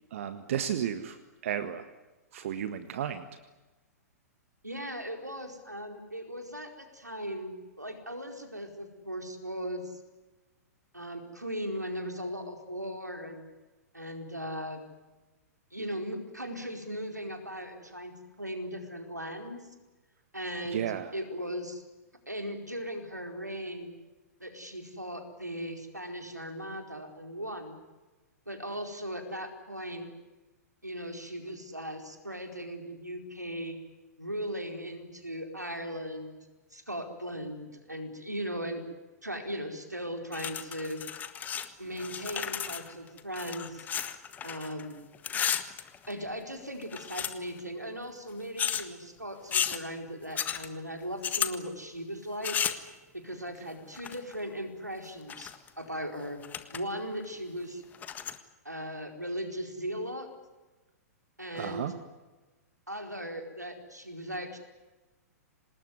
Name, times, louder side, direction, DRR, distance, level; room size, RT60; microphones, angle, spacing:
voice 1, 0.1-1.9 2.3-3.3 20.7-21.1 61.5-61.9, right 9 dB, 50° right, 11 dB, 1.6 m, -33 dB
voice 2, 4.6-10.0 10.9-13.5 13.9-14.8 15.7-18.1 18.4-19.7 20.3-20.8 21.1-21.8 22.3-23.9 24.4-27.8 28.5-30.1 30.8-33.8 34.2-36.4 36.7-38.8 39.2-41.0 41.8-43.9 44.4-45.0 46.1-52.6 53.1-57.8 58.6-60.3 61.4-61.9 62.9-64.6, equal, 90° right, 5 dB, 4.6 m, -38 dB
sound 1, 40.3-41.7 41.9-44.9 45.1-46.4 46.8-47.6 48.6-48.9 49.5-49.8 50.4-50.7 51.2-51.6 52.4-52.9 53.9-54.3 55.0-55.7 56.0-56.1 56.4-56.8 57.2-57.3 57.9-58.4, left 8 dB, 20° left, 1.6 m, -33 dB
26.5 x 20.0 x 9.7 m, 1.2 s
figure-of-eight pair, 110°, 9 cm